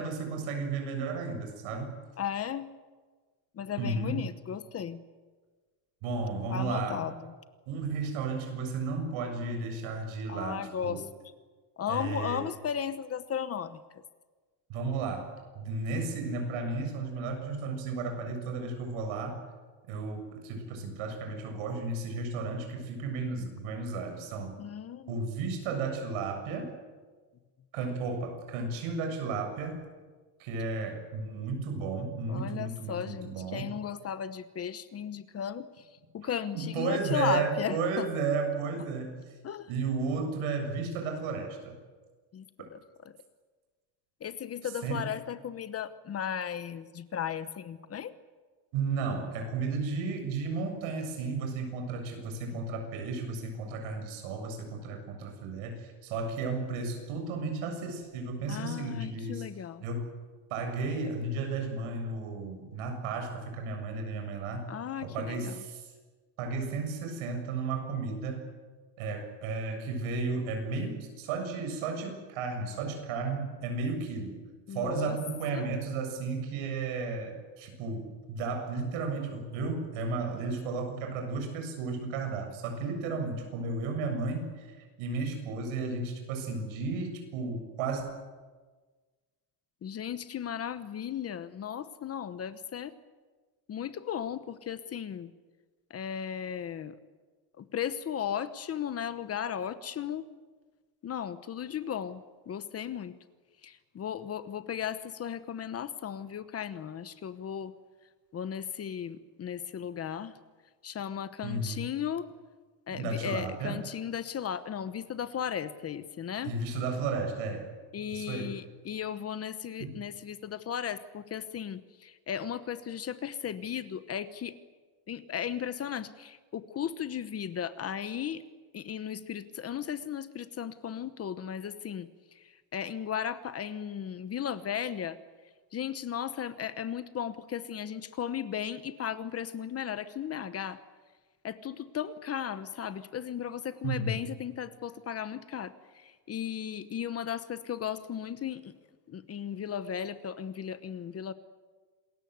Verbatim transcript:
você consegue ver melhor ainda, sabe? Ah, é? Mas é bem bonito, Uhum. gostei. Bom, vamos Anotado. lá. Um restaurante que você não pode deixar de ir lá, Ah, gosto. tipo, Amo, amo experiências gastronômicas. vamos lá. Nesse, né, para mim, são os melhores restaurantes em Guarapari. Toda vez que eu vou lá, eu, tipo assim, praticamente eu gosto desses restaurantes que ficam em Buenos, Buenos Aires. São Hum, o Vista da Tilápia, can, opa, Cantinho da Tilápia, que é muito bom, muito, olha muito, só, muito, muito gente. Quem não bom. gostava de peixe me indicando o cantinho da Pois é, tilápia. pois é, pois é. E o outro é Vista da Floresta. Vista da Floresta. Esse Vista da Floresta é Sempre. comida mais de praia, assim, também? Não, é comida de, de montanha, sim. Você encontra, tipo, você encontra peixe, você encontra carne de sol, você encontra, encontra filé, só que é um preço totalmente acessível. Pensa no seguinte, Ai, que Cris, legal. eu paguei no Dia das Mães, no, na Páscoa, fica minha mãe, da minha mãe lá, Ah, eu que paguei, legal. paguei cento e sessenta numa comida é, é, que veio, é meio, só de, só de carne, só de carne é meio quilo. Fora os Nossa. acompanhamentos assim que é, tipo, dá literalmente, eu, é uma, eles colocam que é para duas pessoas no cardápio, só que literalmente comeu eu, minha mãe e minha esposa e a gente, tipo assim, de, tipo, quase, Gente, que maravilha! Nossa, não, deve ser muito bom, porque assim, é, o preço ótimo, né? Lugar ótimo. Não, tudo de bom. Gostei muito. Vou, vou, vou pegar essa sua recomendação, viu, Kainan? Acho que eu vou, vou nesse, nesse lugar. Chama uhum, Cantinho, é, da vi- é, tilápia Cantinho da Tilápia. Não, Vista da Floresta, esse, e né? Vista da Floresta, é, isso aí. E, e eu vou nesse, nesse Vista da Floresta, porque assim, é, uma coisa que eu já tinha percebido é que é impressionante. O custo de vida aí e, e no Espírito Santo, eu não sei se no Espírito Santo como um todo, mas assim, é, em Guarapa, em Vila Velha, gente, nossa, é, é muito bom, porque assim, a gente come bem e paga um preço muito melhor. Aqui em B H é tudo tão caro, sabe? Tipo assim, pra você comer bem, você tem que Uhum. estar disposto a pagar muito caro. E, e uma das coisas que eu gosto muito em, em Vila Velha, em Vila, em Vila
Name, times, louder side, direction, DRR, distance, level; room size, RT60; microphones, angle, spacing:
voice 1, 0.0-1.9 3.8-4.2 6.0-7.1 7.7-11.0 11.9-12.4 14.7-19.4 19.9-24.5 25.1-26.7 27.7-29.8 30.4-33.7 36.2-39.2 39.7-41.7 42.6-42.7 44.6-45.1 48.7-59.4 59.8-60.2 60.5-64.7 65.0-65.8 66.4-68.5 69.0-74.4 74.7-88.0 111.4-111.8 112.9-113.8 116.4-117.7 118.1-118.6 119.8-119.9 143.8-144.2, right 4 dB, 80° right, 5 dB, 7.1 m, -33 dB
voice 2, 2.2-2.7 3.5-5.0 6.5-7.3 10.3-11.0 11.8-13.8 24.6-25.1 32.3-35.7 36.1-38.1 39.4-39.7 42.3-42.5 42.7-43.1 44.2-48.1 58.5-59.8 64.7-65.5 74.7-75.2 75.5-75.7 89.8-92.9 93.7-95.3 95.9-97.0 97.6-100.3 101.0-103.1 103.6-107.7 108.3-110.3 110.8-112.3 112.9-116.5 117.9-124.5 125.1-128.4 128.7-132.1 132.4-135.2 135.7-140.8 141.4-148.7 149.1-151.3, left 8 dB, 30° left, 13 dB, 1.0 m, -36 dB
27.5 x 20.5 x 8.0 m, 1.4 s
cardioid pair, 165°, 49 cm